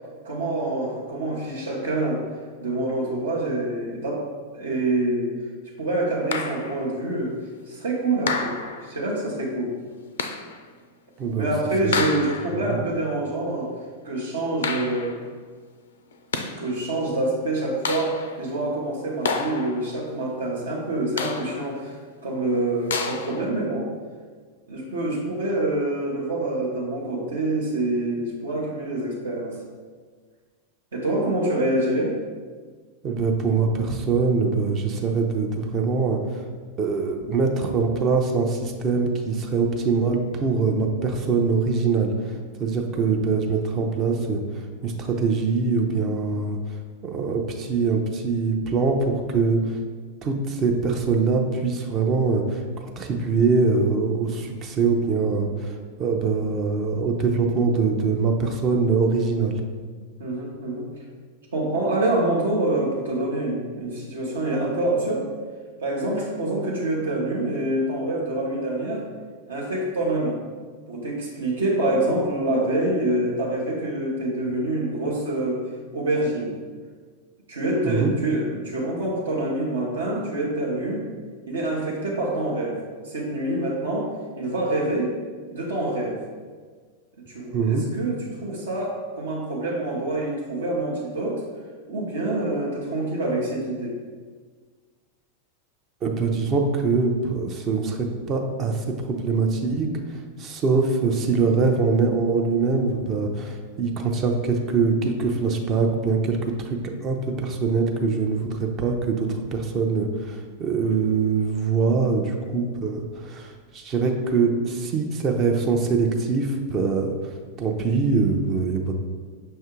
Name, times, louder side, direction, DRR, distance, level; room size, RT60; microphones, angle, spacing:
voice 1, 0.2-2.2 2.6-4.2 4.5-5.3 5.8-7.4 7.7-9.8 11.4-13.7 14.0-15.2 16.4-23.9 24.7-29.6 30.9-32.2 60.2-60.9 61.5-65.3 65.8-69.1 69.5-70.4 70.9-75.6 75.9-76.6 77.5-81.1 81.5-84.1 84.4-85.1 85.5-86.2 87.3-91.4 91.9-94.0, right 2 dB, 65° right, -3 dB, 0.8 m, -26 dB
sound 1, 6.3-6.9 8.3-9.0 10.2-10.6 11.9-12.7 14.6-15.2 16.1-16.7 17.8-18.4 19.2-20.0 21.2-21.7 22.9-23.5, left 5 dB, 65° left, 0.3 m, -29 dB
voice 2, 11.2-11.5 11.8-12.0 12.5-12.8 33.0-36.4 36.8-46.6 47.0-49.8 50.2-52.6 53.0-55.7 56.0-59.5 77.8-78.1 87.5-87.8 96.0-106.4 106.6-117.3 117.6-118.9, right 4 dB, 30° right, 3 dB, 0.5 m, -23 dB
5.5 x 2.7 x 3.6 m, 1.5 s
figure-of-eight pair, 90°, 0 cm